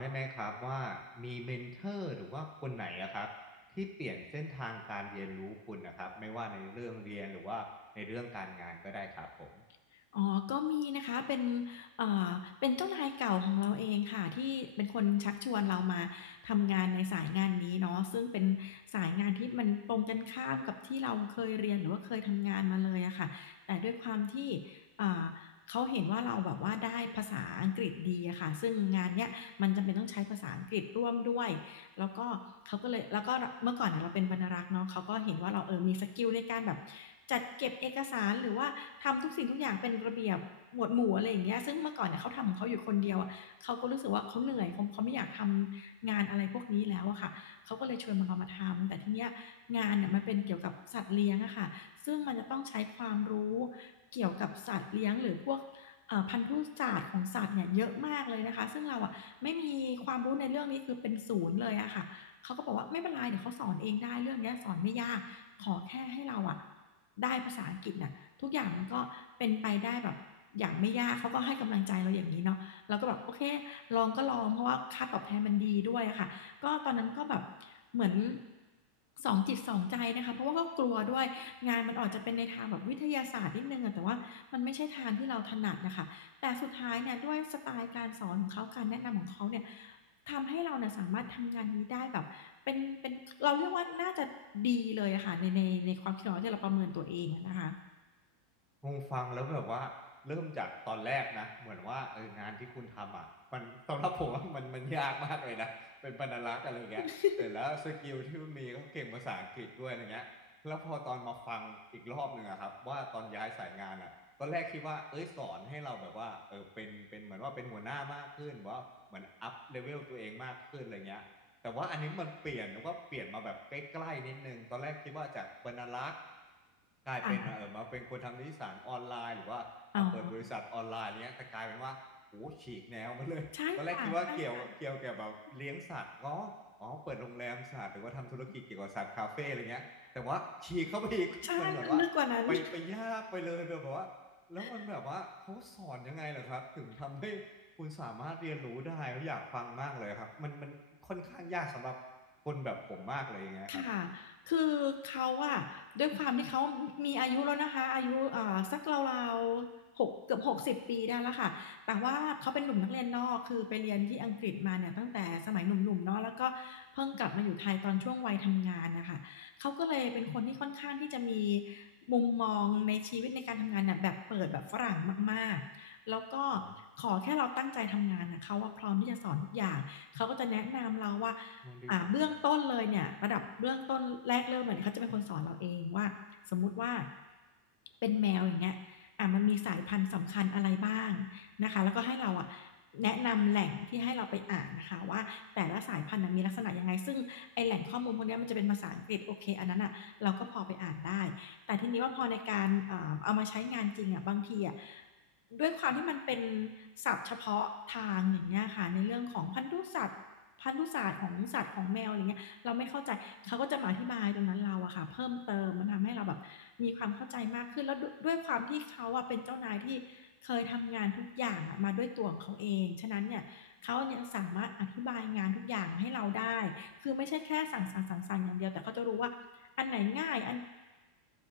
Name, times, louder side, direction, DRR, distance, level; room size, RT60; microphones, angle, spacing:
voice 1, 0.0-3.3 3.7-7.7 8.0-9.6 98.8-99.9 100.2-105.7 106.0-107.1 107.4-110.3 110.6-114.1 114.4-118.9 119.1-121.2 121.6-126.2 127.1-129.7 130.1-132.0 132.3-133.5 133.8-136.5 136.8-139.8 140.1-142.0 142.5-144.1 144.5-147.5 147.8-152.0 152.5-153.8 176.5-176.7 181.6-181.9, left 1 dB, ahead, 1 dB, 0.7 m, -41 dB
voice 2, 10.1-32.4 32.7-40.4 40.7-66.6 67.2-70.2 70.5-78.4 79.2-90.0 90.3-97.8 107.0-107.4 127.2-127.5 129.9-130.5 133.5-134.4 141.5-142.6 144.6-144.9 153.7-176.6 177.0-186.2 186.5-187.1 188.0-205.0 205.5-210.1 210.6-229.3 229.8-230.6, left 10 dB, 70° left, 9 dB, 0.5 m, -34 dB
13.0 x 5.2 x 2.6 m, 1.1 s
supercardioid pair, 175°, 0 cm